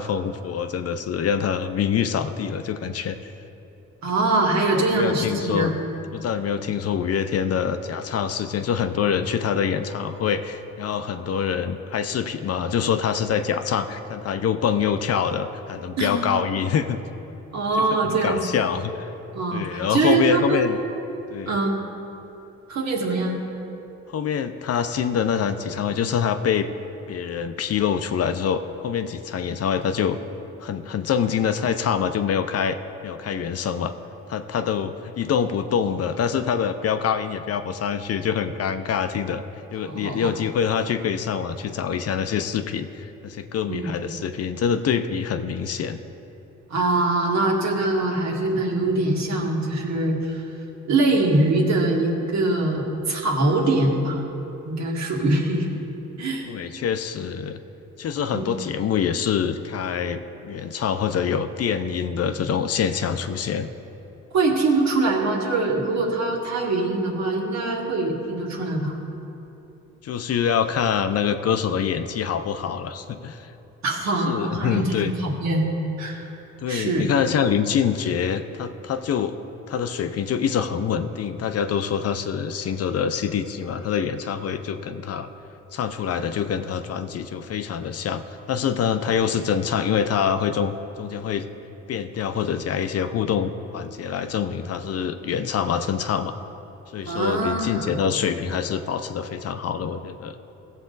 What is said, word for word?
风波，真的是让他名誉扫地了，就感觉。哦，还有这样的事没有听情啊？说，不知道有没有听说五月天的假唱事件？就很多人去他的演唱会，然后很多人拍视频嘛，就说他是在假唱，看他又蹦又跳的，还能飙高音，就很哦，这样子。搞笑。哦，对，然后其后面后面，实他们，对，嗯，后面怎么样？后面他新的那场演唱会，就是他被别人披露出来之后，后面几场演唱会他就很很正经的在唱嘛，就没有开没有开原声嘛，他他都一动不动的，但是他的飙高音也飙不上去，就很尴尬，听的。如果你你有机会的话，去可以上网去找一下那些视频，那些歌迷拍的视频，真的对比很明显。啊，那这个还真的有点像，就是类鱼的一个槽点吧，应该属于。对，确实，确实很多节目也是开原唱或者有电音的这种现象出现。会听得出来吗？就是如果他他原音的话，应该会听得出来吧？就是要看那个歌手的演技好不好了。是，哈，嗯，对，这挺考验。对，你看是，像林俊杰，他他就他的水平就一直很稳定，大家都说他是行走的 C D 机嘛，他的演唱会就跟他唱出来的就跟他专辑就非常的像，但是呢，他又是真唱，因为他会中中间会变调或者加一些互动环节来证明他是原唱嘛，真唱嘛，所以说林俊杰的啊。水平还是保持的非常好的，我觉得。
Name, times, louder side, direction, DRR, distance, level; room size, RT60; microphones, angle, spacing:
voice 1, 0.0-3.3 4.7-5.8 6.1-17.0 17.8-19.1 19.5-20.8 21.3-21.6 24.1-26.7 27.1-30.2 30.6-32.8 33.0-33.9 34.3-39.4 39.7-46.0 56.5-57.6 58.0-63.7 70.0-73.5 74.2-75.1 76.6-79.4 79.7-85.3 85.7-88.2 88.5-90.7 91.0-91.5 91.9-96.3 96.9-100.4, left 7 dB, 55° left, 9 dB, 0.6 m, -25 dB
voice 2, 4.0-5.8 16.0-16.1 17.5-18.4 19.3-20.6 21.5-21.8 22.7-23.4 39.8-40.3 43.6-43.9 46.7-50.4 50.8-54.2 54.6-55.7 56.2-56.5 58.3-58.5 64.3-69.0 73.8-75.7 76.0-76.3 76.7-77.1 97.0-98.0, right 2 dB, 65° right, -1 dB, 1.9 m, -23 dB
16.0 x 7.2 x 4.0 m, 2.9 s
cardioid pair, 90°, 30 cm